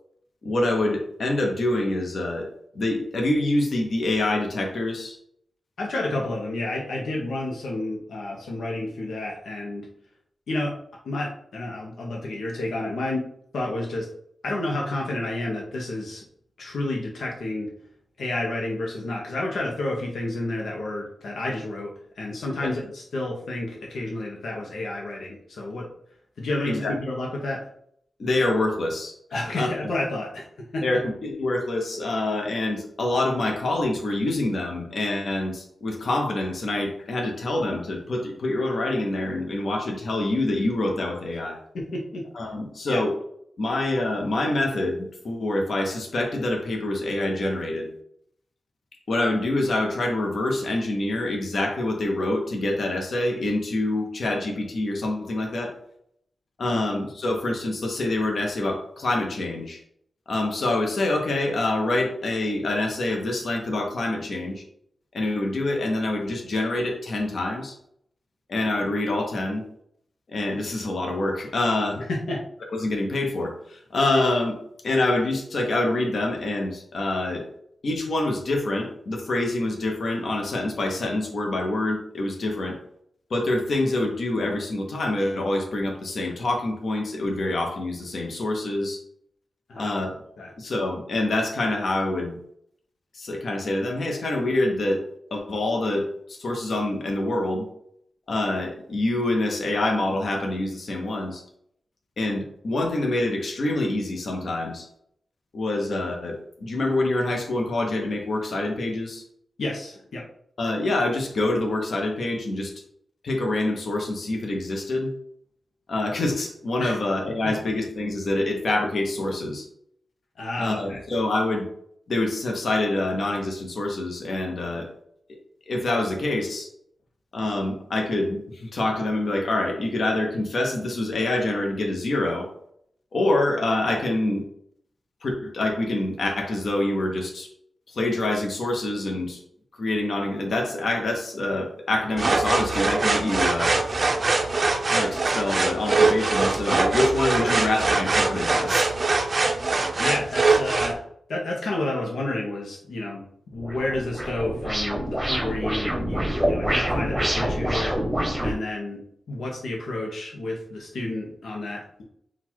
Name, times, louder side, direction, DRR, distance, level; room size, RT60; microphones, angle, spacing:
voice 1, 0.4-2.5 2.7-5.2 22.6-22.7 26.7-26.9 28.2-29.1 29.5-29.7 30.8-41.6 42.3-43.1 43.6-47.9 49.1-55.7 56.6-59.8 60.3-64.6 65.1-67.8 68.5-69.6 70.3-72.0 72.7-74.6 74.8-77.4 77.8-82.8 83.3-89.0 89.8-90.1 90.6-92.4 93.1-95.0 95.3-97.7 98.3-101.4 102.2-104.9 105.5-109.2 110.6-112.7 113.2-115.1 115.9-119.6 120.6-121.6 122.1-124.9 125.7-126.7 127.3-132.5 133.1-134.4 135.2-137.5 137.9-139.4 139.8-143.8 144.9-148.9, left 2 dB, 65° left, 1 dB, 0.9 m, -26 dB
voice 2, 5.8-9.9 10.5-10.8 11.0-14.1 14.4-16.2 16.6-17.7 18.2-25.9 26.4-27.6 29.3-30.9 41.7-42.3 42.9-43.0 56.7-56.8 72.0-72.4 89.7-90.0 90.4-90.5 109.6-110.3 116.8-117.0 117.4-117.6 120.4-121.0 147.4-147.5 150.0-151.0 151.3-157.9 158.4-162.0, left 2 dB, 90° left, -2 dB, 0.8 m, -30 dB
sound 1, 142.2-150.9, right 3 dB, 40° right, 0.5 m, -22 dB
sound 2, 153.5-158.5, equal, 10° right, 0.8 m, -26 dB
3.9 x 2.4 x 4.5 m, 0.69 s
wide cardioid pair, 110°, 0 cm